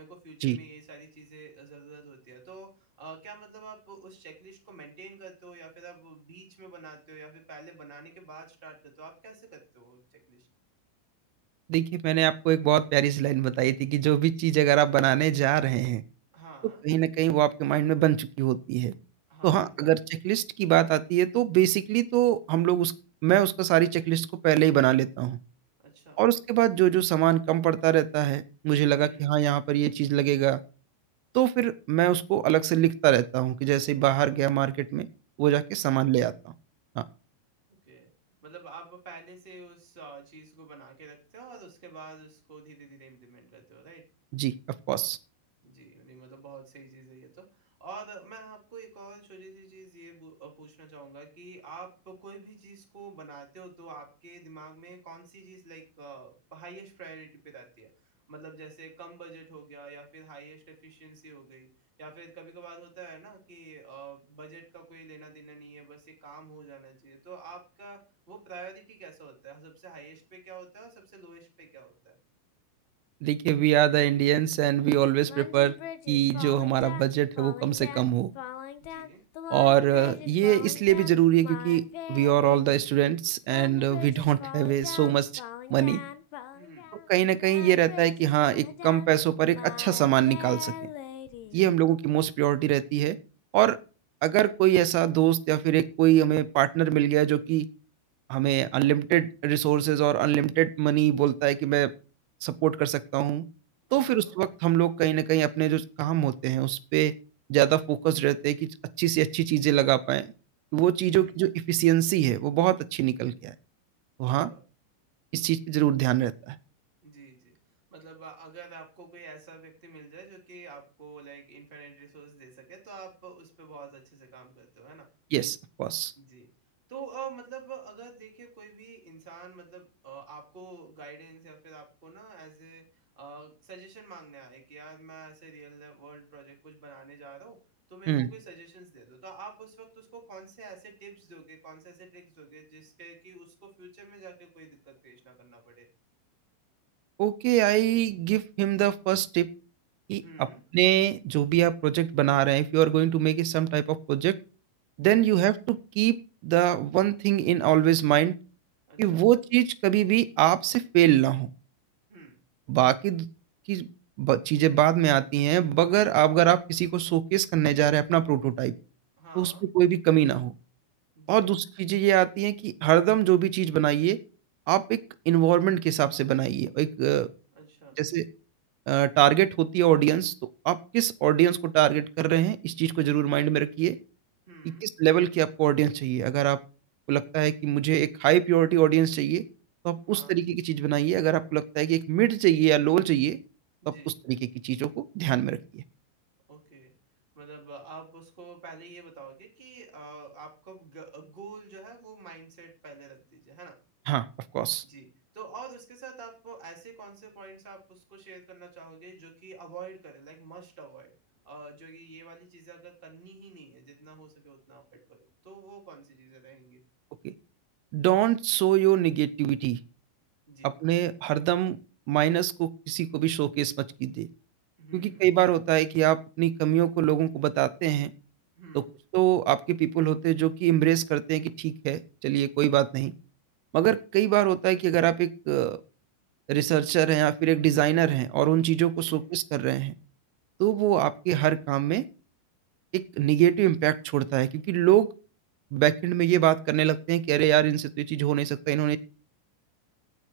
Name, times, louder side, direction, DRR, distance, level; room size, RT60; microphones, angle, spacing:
voice 1, 0.0-10.5 16.3-16.8 19.3-19.9 25.8-26.2 28.9-29.3 37.7-38.1 38.4-44.0 45.6-61.7 62.0-68.0 68.3-72.2 78.8-79.2 86.5-87.0 91.4-91.7 103.9-104.4 110.9-111.4 114.2-114.7 117.0-117.6 117.9-125.1 126.2-126.5 126.9-132.9 133.2-137.6 137.9-145.9 150.2-150.6 155.0-155.4 158.9-159.2 162.1-162.4 169.2-169.6 171.1-171.5 177.5-178.0 184.5-184.9 190.0-190.3 193.8-194.1 196.5-196.9 197.3-203.8 204.8-205.1 205.3-211.1 211.4-214.8 215.1-215.2 215.4-216.8 220.5-220.7 224.8-225.3 228.5-228.9 238.9-239.3, right 5 dB, 15° right, 1 dB, 2.3 m, -47 dB
voice 2, 11.7-16.0 16.9-19.0 19.4-22.9 23.2-25.4 26.2-30.6 31.4-35.1 35.4-36.5 37.0-37.1 44.3-44.5 44.9-45.2 73.2-75.8 76.1-78.3 79.5-85.3 85.7-86.0 87.1-90.9 91.5-93.2 93.5-93.8 94.2-97.7 98.3-101.9 102.4-103.5 103.9-107.1 107.5-108.7 109.0-110.3 110.7-113.6 114.2-114.5 115.3-116.6 125.3-126.1 138.1-138.3 147.2-149.5 150.1-150.5 150.7-154.4 155.0-156.2 156.4-158.4 159.0-161.5 162.7-163.3 163.7-163.9 164.2-168.7 169.4-170.5 171.3-174.2 174.7-177.3 178.0-178.3 178.9-180.4 180.7-184.0 184.7-186.6 187.1-189.5 189.9-193.4 193.9-194.4 194.6-195.8 204.1-204.3 204.6-204.8 217.3-217.4 217.9-219.8 220.6-221.8 222.1-224.3 224.9-228.1 228.8-228.9 229.1-233.1 233.7-235.8 236.5-239.9 240.6-242.1 242.9-245.1 245.7-249.0, right 14 dB, 85° right, 16 dB, 3.4 m, -23 dB
Singing, 75.3-77.1 77.4-78.1 78.4-79.1 79.4-81.1 81.4-82.9 83.5-87.1 87.4-91.8, left 11 dB, 75° left, 3.1 m, -40 dB
17.0 x 8.5 x 4.6 m, 0.35 s
omnidirectional pair, 5.8 m